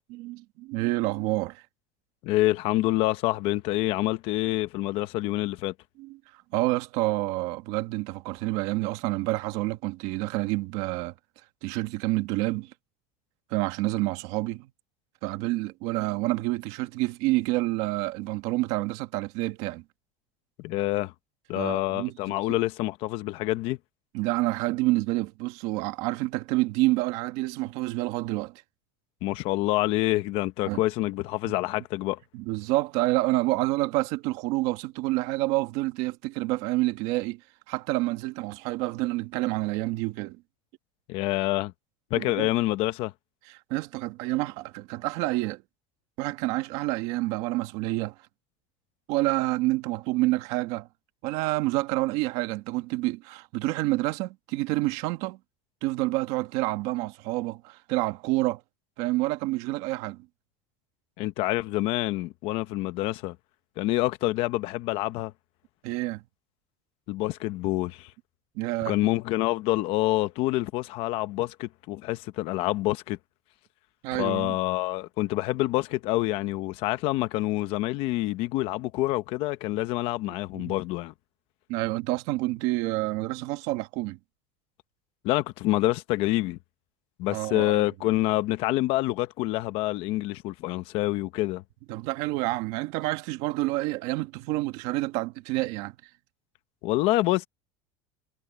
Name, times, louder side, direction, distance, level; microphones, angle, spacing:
voice 1, 0.1-1.6 6.0-6.2 6.5-11.1 11.6-12.7 13.5-14.7 15.2-19.8 21.5-22.1 24.1-28.5 30.7-30.8 31.5-31.6 32.3-37.4 37.7-40.4 42.2-42.5 43.5-45.6 46.2-48.1 49.1-50.9 51.2-55.4 55.8-58.6 59.0-60.2 65.8-66.2 68.5-69.0 74.0-74.6 80.5-80.7 81.7-84.2 87.3-87.8 91.9-95.9, right 19 dB, 55° right, 1.7 m, -28 dB
voice 2, 2.2-5.7 20.6-21.1 21.5-23.8 29.2-32.2 41.1-41.7 42.1-43.1 61.2-63.4 63.8-65.3 67.1-68.1 68.9-73.2 74.2-81.1 85.2-86.6 87.2-91.6 96.8-97.5, left 17 dB, 45° left, 0.9 m, -27 dB
cardioid pair, 175°, 13 cm